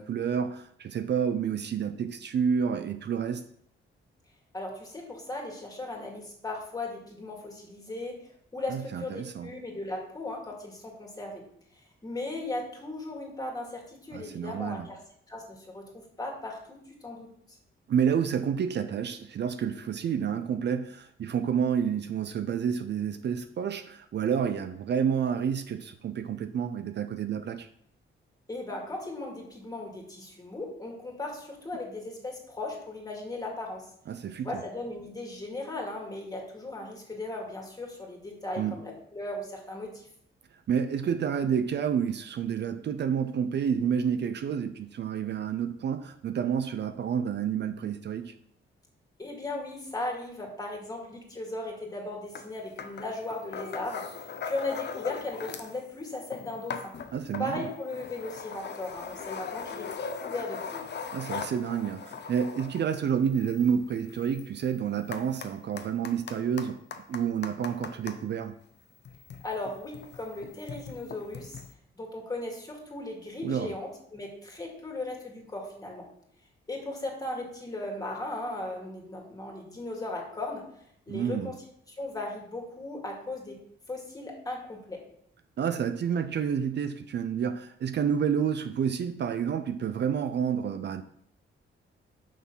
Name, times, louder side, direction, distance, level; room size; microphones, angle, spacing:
voice 1, 0.0-3.5 8.7-9.5 14.1-14.9 17.9-27.7 34.1-34.6 38.6-38.8 40.7-48.3 57.1-57.7 61.1-66.8 67.1-68.6 73.4-73.8 81.1-81.5 85.6-91.0, right 7 dB, 55° right, 0.5 m, -29 dB
voice 2, 4.5-11.4 11.8-15.0 15.3-15.9 16.2-17.3 28.5-33.8 34.4-40.1 49.2-56.9 57.4-60.9 69.4-71.6 72.0-76.0 76.7-80.6 81.1-81.5 82.0-83.6 83.9-85.0, left 2 dB, 20° left, 2.2 m, -37 dB
sound 1, 52.3-52.5 52.8-55.8 56.1-68.2 69.0-71.7, left 6 dB, 55° left, 0.8 m, -40 dB
6.4 x 6.0 x 5.5 m
wide cardioid pair, 145°, 21 cm